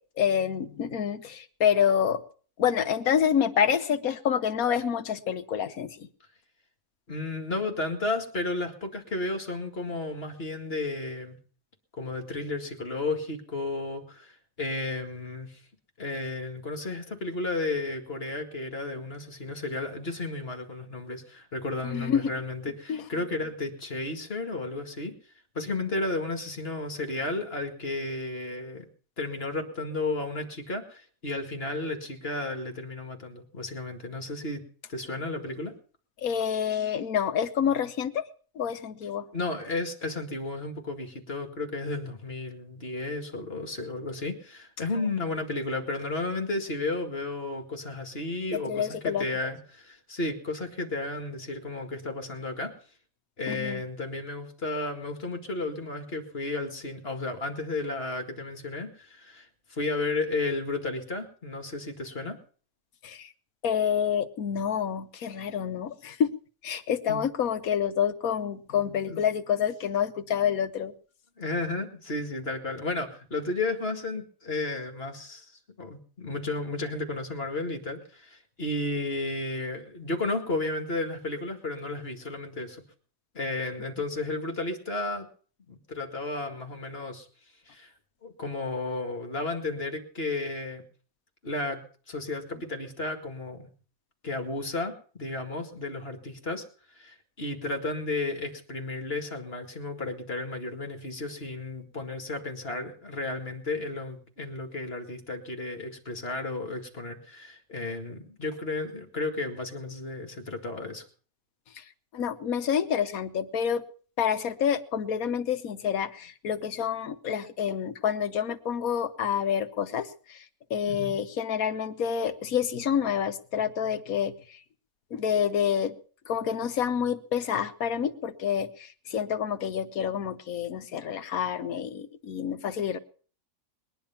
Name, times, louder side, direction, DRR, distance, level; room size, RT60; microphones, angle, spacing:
voice 1, 0.2-2.2 2.6-6.1 21.8-22.3 22.9-23.0 36.2-38.2 38.5-39.2 45.0-45.1 48.5-49.3 53.5-53.8 63.0-63.3 63.6-66.3 66.6-70.9 111.7-111.8 112.1-113.8 114.2-120.4 120.7-124.6 125.1-125.9 126.3-133.0, left 8 dB, 80° left, 11 dB, 1.5 m, -28 dB
voice 2, 7.1-11.4 12.0-15.6 16.0-25.1 25.5-28.9 29.2-34.6 34.9-35.7 39.3-52.7 53.4-62.4 67.1-67.3 69.1-69.2 71.4-75.5 75.8-82.8 83.3-85.3 85.7-87.3 87.7-87.9 88.2-90.8 91.4-93.7 94.2-96.7 97.0-111.0 120.9-121.1, left 2 dB, 45° left, 5 dB, 2.3 m, -33 dB
21.0 x 10.5 x 5.7 m, 0.43 s
omnidirectional pair, 1.5 m